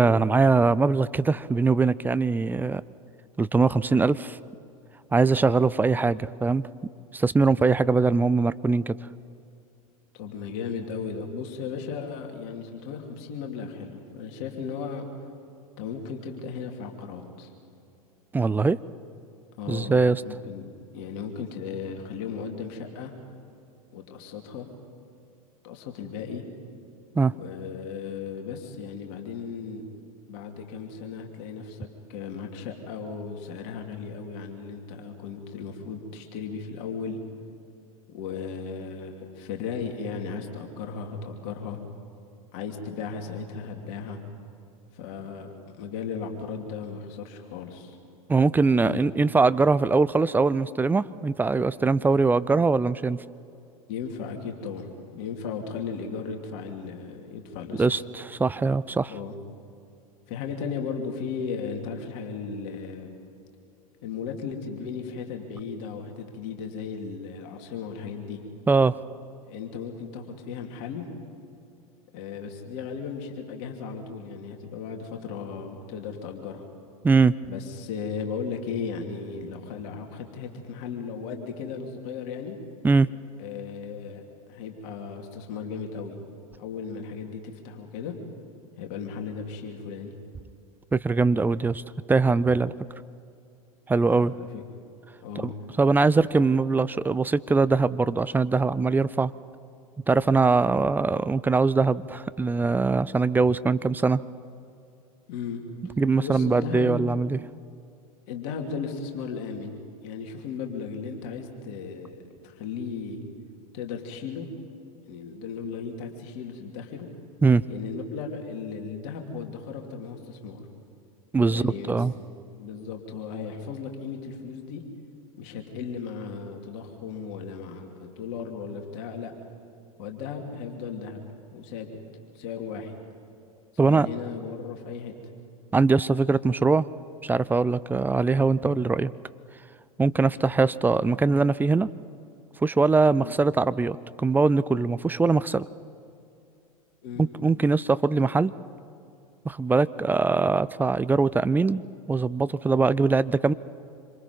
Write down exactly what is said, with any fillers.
انا معايا مبلغ كده بيني وبينك يعني آه، ثلاثمائة وخمسين الف. عايز اشغله في اي حاجه، فاهم؟ استثمرهم في اي حاجه بدل ما هم مركونين كده. طب ما جامد أوي ده. بص يا باشا، يعني ثلاثمية وخمسين مبلغ حلو. أنا شايف إن هو أنت ممكن تبدأ هنا في عقارات. والله. اه، ازاي يا اسطى؟ ممكن يعني ممكن تخليهم مقدم شقة وتقسطها، تقسط الباقي. اه. وبس يعني بعدين بعد كام سنة هتلاقي نفسك معاك شقة وسعرها غالي أوي عن اللي انت كنت المفروض تشتري بيه في الأول. وفي الرايق يعني، عايز تأجرها هتأجرها، عايز تبيعها ساعتها هتبيعها. فمجال العقارات ده مخسرش خالص. ما ممكن آه، ين- ينفع اجرها في الاول خالص اول ما استلمها؟ ينفع يبقى استلام فوري واجرها ولا مش ينفع؟ ينفع أكيد طبعا، ينفع، وتخلي الإيجار يدفع ال يدفع القسط. قسط، صح يا صح. اه. في حاجة تانية برضو، في انت عارف الحاجة المولات اللي بتتبني في حتت بعيدة أو حتت جديدة زي العاصمة والحاجات دي، اه. انت ممكن تاخد فيها محل. آه، بس دي غالبا مش هتبقى جاهزة على طول، يعني هتبقى بعد فترة تقدر تأجرها. امم. بس آه، بقول لك ايه، يعني لو خ- لو خدت حتة محل لو قد كده صغير يعني، امم. آه، هيبقى استثمار جامد قوي. اول ما الحاجات دي تفتح وكده هيبقى المحل ده بالشيء الفلاني. فكره جامده قوي دي يا اسطى، كنت تايهه عن بالي على فكره. حلو قوي. على فكرة. طب اه. طب انا عايز اركب مبلغ ش- بسيط كده ذهب برضه، عشان الذهب عمال يرفع. انت عارف انا ممكن عاوز ذهب عشان اتجوز كمان كام سنه. امم. اجيب بص، مثلا بقد ايه الذهب ولا اعمل ايه؟ الذهب ده الاستثمار الآمن. يعني شوف المبلغ اللي انت عايز ت- تخليه تقدر تشيله، يعني ده المبلغ اللي انت عايز تشيله تدخره. امم. لأن المبلغ ال- الذهب هو ادخار أكتر ما هو استثمار. بالظبط يعني اه. بس بالظبط هو هيحفظ لك قيمة الفلوس دي، مش هتقل مع تضخم ولا مع دولار ولا بتاع، لا. هو الذهب هيفضل ذهب وثابت سعره واحد، طب سواء انا هنا بره في أي حتة. عندي يا اسطى فكره مشروع، مش عارف اقول لك عليها وانت قول لي رايك. ممكن افتح يا اسطى المكان اللي انا فيه هنا مفيهوش ولا مغسله عربيات، الكومباوند كله مفيهوش ولا مغسله. مم. ممكن ممكن يا اسطى اخد لي محل، واخد بالك، آه، ادفع ايجار وتامين واظبطه كده بقى، اجيب العده كام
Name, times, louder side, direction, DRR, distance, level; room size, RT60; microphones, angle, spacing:
voice 1, 0.0-2.8 3.4-4.4 5.1-6.6 7.1-9.0 18.3-18.8 19.7-20.2 27.2-27.3 48.3-53.2 57.8-59.1 68.7-68.9 77.0-77.3 82.8-83.1 90.9-91.8 92.1-92.7 93.9-94.3 95.4-95.5 95.8-99.3 100.1-104.2 106.0-107.4 117.4-117.6 121.3-122.1 133.8-134.1 135.7-136.9 137.2-139.1 140.0-141.9 142.6-145.7 147.2-148.5 149.5-151.8 152.1-153.5, right 4 dB, 10° right, 16 dB, 0.5 m, -22 dB
voice 2, 10.1-15.1 15.8-17.5 19.6-20.0 20.2-20.7 20.9-23.1 23.9-24.7 25.6-26.4 27.3-29.8 30.3-37.2 38.1-41.8 42.5-44.2 44.9-48.0 48.8-49.0 53.9-57.9 59.1-59.3 60.3-63.2 64.0-68.4 69.4-71.1 72.1-76.6 77.5-82.6 83.4-84.2 84.5-86.2 86.6-88.2 88.8-90.1 94.1-94.6 95.2-95.6 105.3-105.9 106.2-106.9 108.3-109.8 110.0-113.2 113.7-114.5 115.1-117.1 117.7-120.7 121.5-122.1 122.5-124.8 125.4-129.3 130.0-131.2 131.5-131.9 132.3-132.9 133.7-135.1 140.2-140.3 143.2-143.3 147.0-147.2, left 6 dB, 50° left, 2 dB, 3.0 m, -36 dB
27.0 x 26.5 x 5.4 m, 2.6 s
figure-of-eight pair, 90°, 19 cm